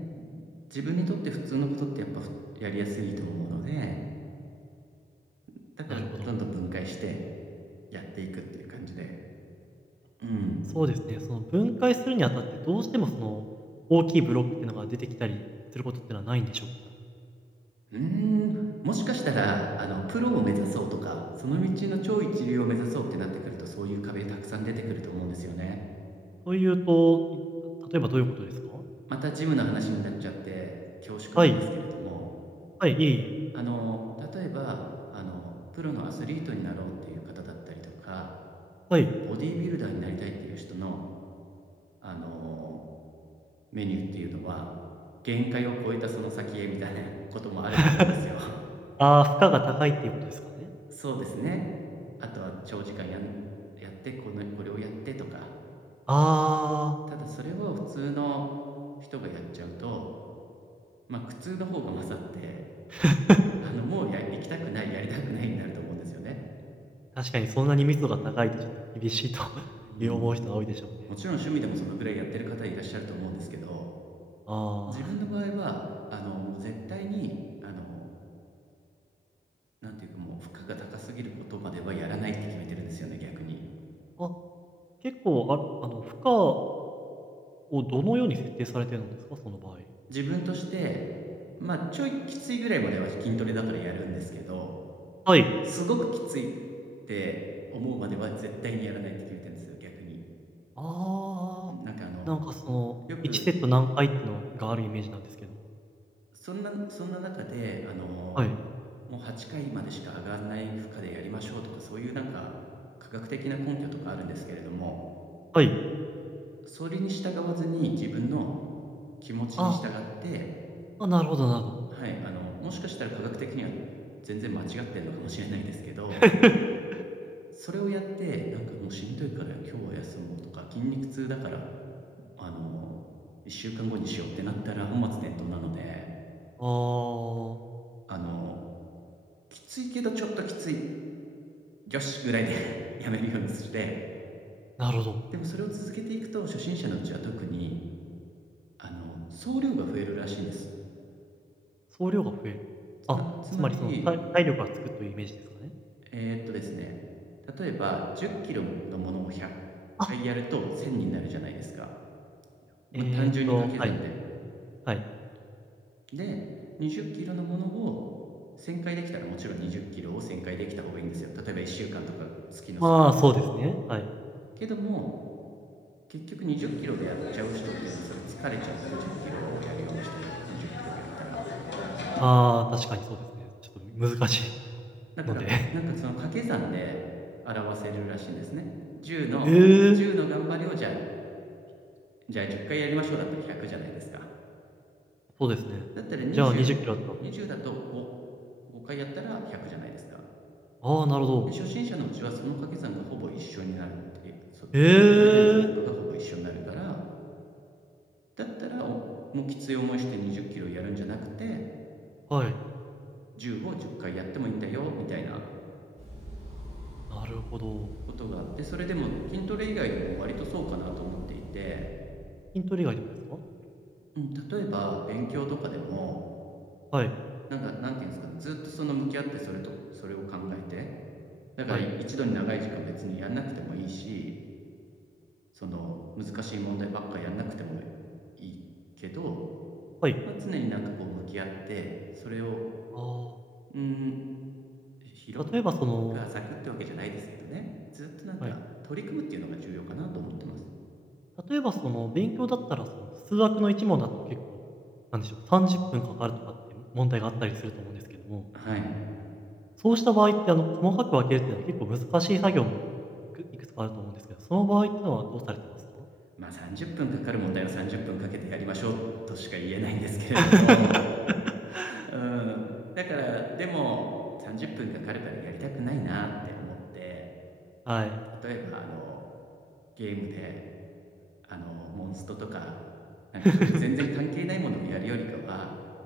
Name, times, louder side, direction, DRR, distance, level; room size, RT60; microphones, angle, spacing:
voice 1, 0.4-2.3 2.6-4.0 5.8-7.2 7.9-9.1 10.2-10.6 17.9-25.8 29.1-30.8 31.0-31.6 31.9-32.3 33.5-34.9 35.1-38.3 39.3-41.0 42.0-42.8 43.7-44.7 45.2-48.5 50.9-51.6 52.2-53.3 53.8-55.5 57.1-58.5 59.1-60.1 61.1-62.6 63.6-66.4 69.9-70.3 71.1-73.9 74.9-75.8 76.1-77.3 77.6-78.1 79.8-83.6 90.1-91.0 91.6-94.7 95.7-96.5 97.1-97.4 97.7-100.2 101.7-102.3 103.1-103.4 106.4-108.4 109.1-112.5 113.0-115.0 116.7-118.5 119.2-120.5 121.9-123.7 124.2-126.2 127.6-131.6 132.4-133.0 133.4-136.1 138.1-138.6 139.5-140.8 141.9-144.0 145.3-147.8 148.8-150.7 153.1-153.2 153.5-154.0 156.1-156.9 157.5-159.5 160.0-161.9 163.0-164.1 166.1-166.4 166.8-168.0 168.6-173.2 174.6-175.1 176.1-181.4 183.9-184.0 185.2-185.5 185.7-187.0 187.4-188.7 189.0-189.5 189.9-191.0 192.3-194.3 196.0-196.7 197.2-198.1 198.7-200.2 201.5-204.0 204.2-207.0 208.4-209.0 209.3-211.6 213.4-215.4 218.1-221.8 224.1-226.2 227.5-230.9 231.6-234.3 235.6-237.8 238.4-238.6 239.0-239.4 240.4-241.9 242.2-242.6 243.7-244.2 245.0-245.5 246.1-247.7 247.9-250.6 258.5-258.9 266.4-269.0 269.3-270.9 271.7-272.6 273.0-274.1 274.4-277.3 278.4-279.2 280.0-280.6 281.5-282.8 283.3-285.8, right 3 dB, 75° right, 4 dB, 1.0 m, -33 dB
voice 2, 5.9-6.3 10.8-13.4 13.9-15.4 16.1-16.7 26.5-27.2 27.9-28.8 31.4-31.6 32.8-33.3 38.9-39.1 47.7-48.1 49.0-50.7 56.1-57.0 62.9-63.4 67.2-68.5 68.9-69.6 70.0-70.9 74.5-75.0 84.2-84.3 85.2-86.6 87.7-89.1 89.5-89.8 95.3-95.5 100.8-101.7 102.3-102.9 103.3-105.2 108.4-108.6 115.5-115.8 119.6-119.8 121.0-121.6 126.1-126.6 126.9-127.0 136.6-137.6 144.8-145.2 152.0-152.6 153.1-153.2 153.6-154.7 155.0-155.3 155.6-155.7 160.0-160.1 162.9-163.9 164.9-165.0 172.8-174.1 182.2-183.0 183.8-184.5 185.3-185.6 189.4-190.0 195.4-195.9 196.4-197.0 200.8-201.5 204.7-205.7 212.3-212.5 217.1-217.9 222.5-223.0 223.3-223.4 226.9-227.1 231.7-231.8 240.0-240.2 242.9-243.4 245.5-246.2 248.4-248.5 251.5-253.1 253.3-254.1 255.1-256.3 256.9-258.4 259.8-262.8 263.8-264.2 264.5-265.6 270.3-271.0 271.4-272.1 277.9-278.2 283.4-283.8, right 1 dB, 5° right, 9 dB, 0.4 m, -24 dB
sound 1, 176.6-182.2, left 3 dB, 65° left, 0.9 m, -38 dB
sound 2, 216.0-221.8, equal, 35° right, 2.5 m, -41 dB
6.9 x 6.9 x 6.7 m, 2.6 s
wide cardioid pair, 75°, 20 cm